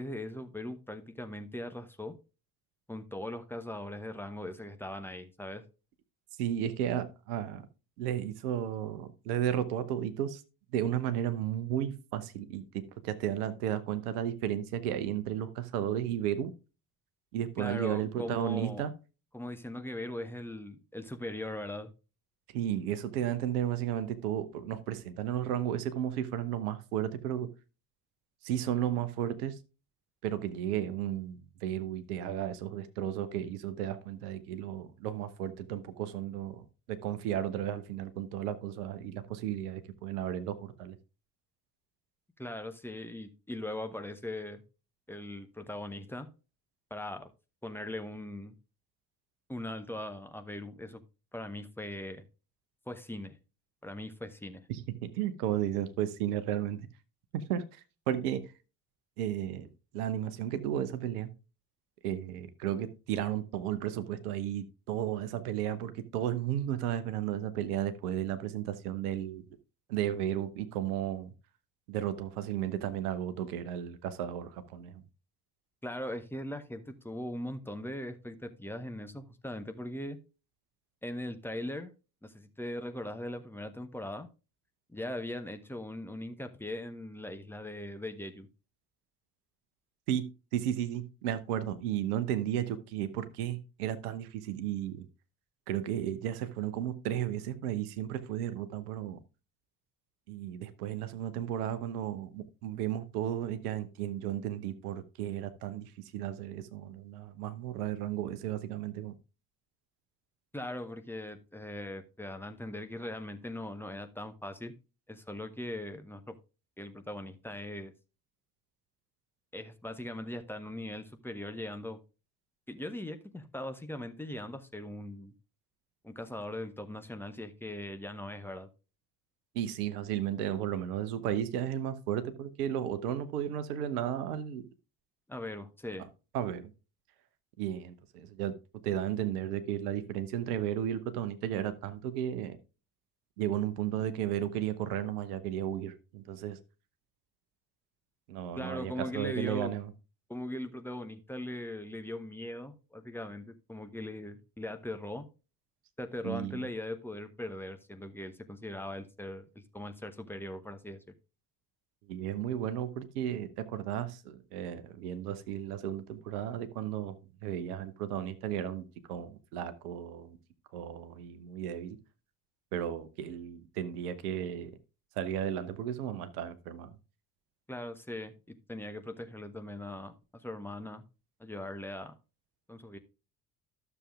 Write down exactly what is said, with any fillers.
Desde eso, Perú prácticamente arrasó con todos los cazadores de rango ese que estaban ahí, ¿sabes? Sí, es que a- a- le hizo, le derrotó a toditos de una manera muy fácil y tipo, ya te da la- te das cuenta la diferencia que hay entre los cazadores y Beru. Y después al llegar el Claro, como, protagonista, como diciendo que Beru es el, el superior, ¿verdad? sí, eso te da a entender básicamente todo. Nos presentan a los rangos ese como si fueran los más fuertes, pero sí son los más fuertes, pero que llegue un Beru y te haga esos destrozos que hizo, te das cuenta de que lo- los más fuertes tampoco son los de confiar otra vez al final con todas las cosas y las posibilidades que pueden haber en los portales. Claro, sí, y, y luego aparece el protagonista para ponerle un, un alto a, a Beru. Eso para mí fue, fue cine. Para mí fue cine. Como dices, pues cine realmente. Porque eh, la animación que tuvo esa pelea, eh, creo que tiraron todo el presupuesto ahí, toda esa pelea, porque todo el mundo estaba esperando esa pelea después de la presentación del, de Beru y cómo derrotó fácilmente también a Goto, que era el cazador japonés. Claro, es que la gente tuvo un montón de expectativas en eso justamente porque en el tráiler, no sé si te recordás de la primera temporada, ya habían hecho un, un hincapié en la isla de, de Jeju. Sí, sí, sí, sí, sí, me acuerdo. Y no entendía yo que por qué era tan difícil. Y creo que ya se fueron como tres veces por ahí, siempre fue derrota, pero... Y después en la segunda temporada, cuando vemos todo, ya entien- yo entendí por qué era tan difícil hacer eso, ¿no? Una mazmorra de rango ese básicamente. ¿No? Claro, porque eh, te dan a entender que realmente no, no era tan fácil, es solo que, nuestro, que el protagonista es, es básicamente ya está en un nivel superior, llegando, que yo diría que ya está básicamente llegando a ser un, un cazador del top nacional, si es que ya no es, ¿verdad? Y sí, fácilmente, por lo menos de su país, ya es el más fuerte porque los otros no pudieron hacerle nada al... A ver, sí. A, a ver. Y entonces eso ya te da a entender de que la diferencia entre Vero y el protagonista ya era tanto que llegó en un punto de que Vero quería correr nomás, ya quería huir. Entonces no, no Claro, había como que caso de le que le gane. dio, ¿No? como que el protagonista le, le dio miedo, básicamente, como que le, le aterró, se aterró ante la Y idea de poder perder, siendo que él se consideraba el ser, el- como el ser superior, por así decirlo. Y es muy bueno porque te acordás, eh, viendo así la segunda temporada, de cuando le veías al protagonista que era un chico flaco, un chico y muy débil, pero que él tendría que salir adelante porque su mamá estaba enferma. Claro, sí, y tenía que protegerle también a, a su hermana, ayudarle a con su vida.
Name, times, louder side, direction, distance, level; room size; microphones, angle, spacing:
voice 1, 0.0-2.2 2.9-5.6 17.6-18.9 19.3-21.9 42.4-44.6 45.1-46.3 46.9-47.3 47.6-48.5 49.5-51.0 51.3-52.3 52.9-53.4 53.8-54.6 75.8-80.2 81.0-81.9 82.2-84.3 84.9-88.5 110.5-114.7 115.1-116.3 116.8-117.9 119.5-122.0 122.7-125.3 126.0-128.7 135.3-136.1 148.6-149.7 150.3-155.3 156.0-161.1 177.7-181.0 181.4-182.1 182.7-183.0, left 1 dB, 5° left, 0.8 m, -40 dB
voice 2, 6.4-7.6 8.0-10.4 10.7-16.5 17.3-18.9 22.5-27.5 28.4-29.6 30.2-41.0 54.7-56.9 57.3-58.5 59.2-61.3 62.0-69.4 69.9-71.3 71.9-75.0 90.1-95.1 95.7-99.2 100.3-109.1 129.5-134.6 136.3-136.7 137.6-138.5 138.8-142.6 143.4-146.6 148.3-149.9 156.2-156.6 162.1-167.2 167.4-170.4 170.7-172.0 172.7-174.7 175.2-177.0, right 11 dB, 65° right, 0.9 m, -34 dB
12.5 x 6.9 x 2.4 m
figure-of-eight pair, 50°, 49 cm